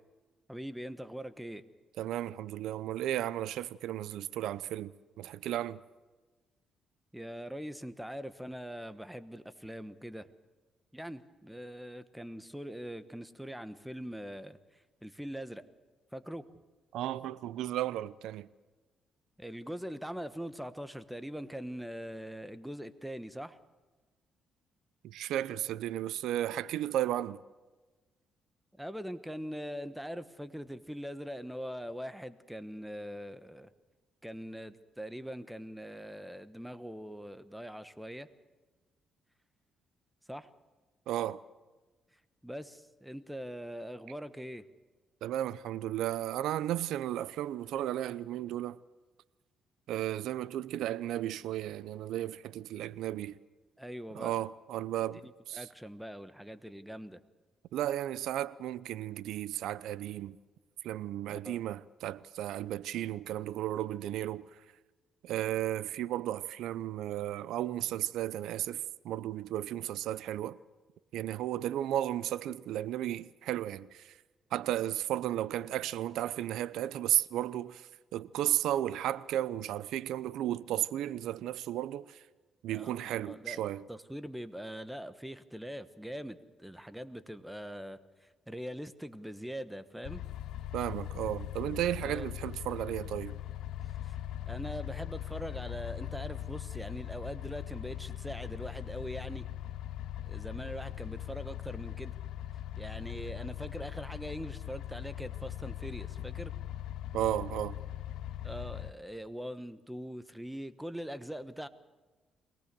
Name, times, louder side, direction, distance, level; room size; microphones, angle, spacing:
voice 1, 0.5-1.6 7.1-10.3 10.9-14.6 15.0-15.6 16.1-16.5 19.4-23.6 28.8-33.7 34.2-38.3 40.3-40.5 42.4-44.6 53.8-54.4 55.1-55.2 55.5-57.2 61.3-61.6 82.7-83.6 83.9-90.2 92.0-92.3 93.9-99.5 100.3-102.2 102.8-106.5 108.4-111.7, equal, 5° right, 1.2 m, -42 dB
voice 2, 2.0-4.9 5.2-5.8 16.9-18.5 25.0-27.4 41.1-41.4 45.2-48.8 49.9-53.4 54.1-55.7 57.7-60.4 60.8-64.5 65.2-70.6 71.1-74.2 74.5-82.2 82.6-83.8 90.7-93.4 107.1-107.8, right 12 dB, 85° right, 0.6 m, -34 dB
sound 1, 90.0-108.9, left 12 dB, 85° left, 0.7 m, -40 dB
23.5 x 18.5 x 6.9 m
cardioid pair, 90°, 0 cm